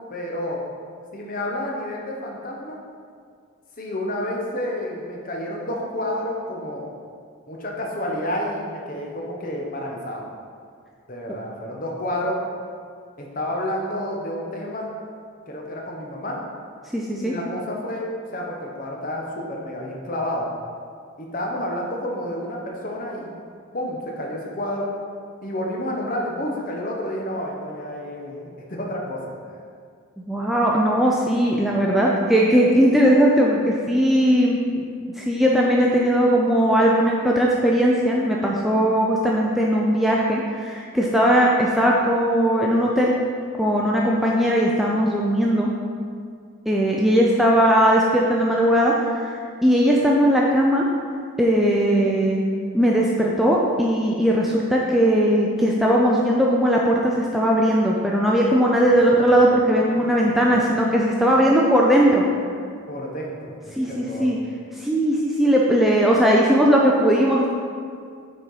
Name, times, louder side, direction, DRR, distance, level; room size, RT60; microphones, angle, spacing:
voice 1, 0.1-0.6 1.1-2.8 3.8-6.9 7.5-10.3 11.1-12.4 13.2-14.9 15.5-16.4 17.2-20.5 21.2-23.3 23.7-24.9 25.4-29.2 58.9-59.3 59.9-60.0 60.3-60.6 62.9-63.5 63.8-64.3, left 1 dB, 40° left, -1 dB, 0.9 m, -30 dB
voice 2, 16.9-17.3 30.3-34.9 35.2-43.1 43.6-45.7 46.7-50.8 51.4-52.4 52.7-62.3 63.8-64.4 64.7-67.5, equal, ahead, -4 dB, 0.4 m, -19 dB
6.6 x 4.2 x 4.7 m, 2.2 s
head